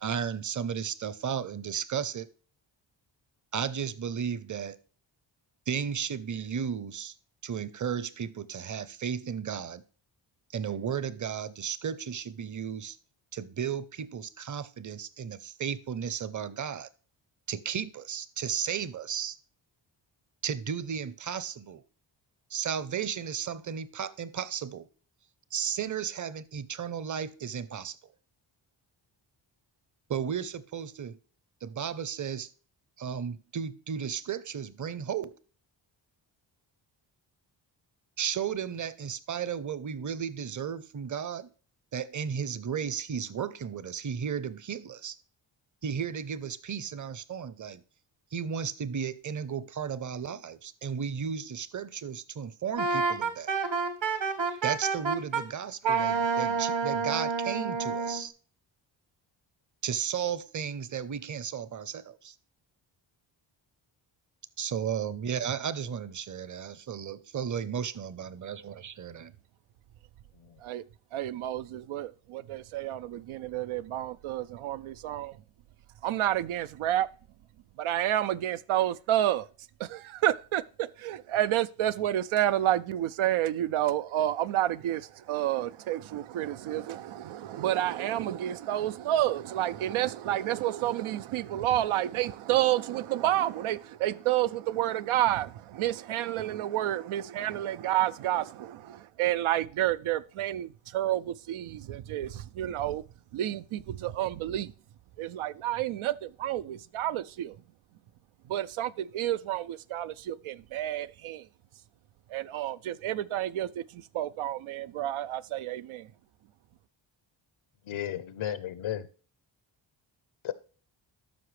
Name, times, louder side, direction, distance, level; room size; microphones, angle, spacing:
voice 1, 0.0-2.3 3.5-4.8 5.7-7.1 7.4-9.8 10.5-13.0 13.3-16.9 17.5-19.4 20.4-21.8 22.5-24.9 25.5-28.0 30.1-31.2 31.6-32.5 33.0-35.4 38.2-41.5 41.9-45.2 45.8-47.8 48.3-53.5 54.5-58.3 59.8-62.3 64.6-69.3, right 7 dB, 40° right, 0.7 m, -34 dB
Wind instrument woodwind instrument, 52.8-55.4 55.8-58.2, right 5 dB, 65° right, 1.5 m, -28 dB
voice 2, 71.1-75.4 76.0-77.1 77.8-79.5 79.8-103.0 103.3-104.7 105.2-107.6 108.5-111.5 112.3-116.1, right 13 dB, 90° right, 0.6 m, -30 dB
voice 3, 117.8-119.0 120.4-120.5, left 11 dB, 80° left, 1.0 m, -34 dB
13.0 x 5.7 x 3.2 m
cardioid pair, 95°, 47 cm